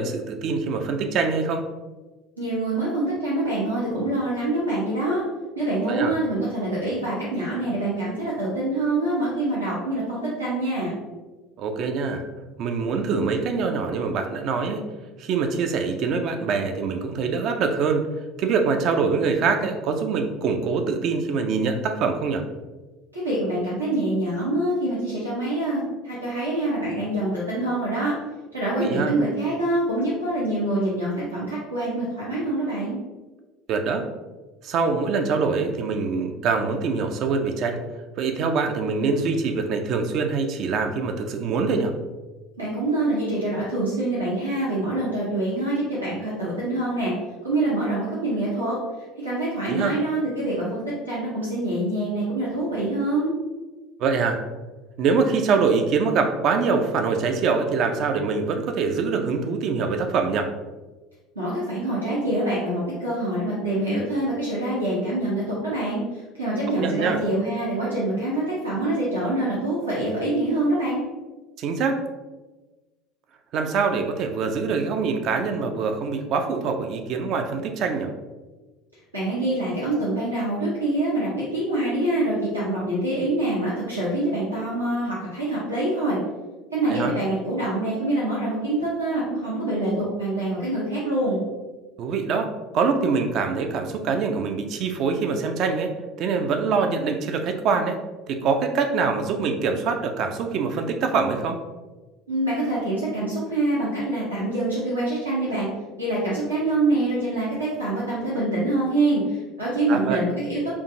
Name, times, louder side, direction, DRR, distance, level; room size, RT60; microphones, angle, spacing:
voice 1, 0.0-1.6 5.9-6.1 11.6-12.2 12.6-14.8 15.2-18.1 18.4-22.5 28.8-29.1 33.7-34.0 34.6-37.8 38.2-41.9 49.7-50.0 54.0-54.4 55.0-60.5 66.7-67.2 71.6-72.0 73.5-78.1 86.9-87.1 92.0-95.9 96.2-98.0 98.3-101.6 109.9-110.2, right 5 dB, 50° right, 5 dB, 0.4 m, -24 dB
voice 2, 2.4-5.2 5.5-11.0 23.1-28.1 28.5-33.0 42.6-47.1 47.4-48.8 49.2-53.3 61.3-71.0 79.1-86.2 86.7-91.4 102.3-105.7 106.0-110.7, right 1 dB, 85° right, -8 dB, 0.8 m, -25 dB
4.5 x 2.4 x 2.6 m, 1.2 s
figure-of-eight pair, 65°, 0 cm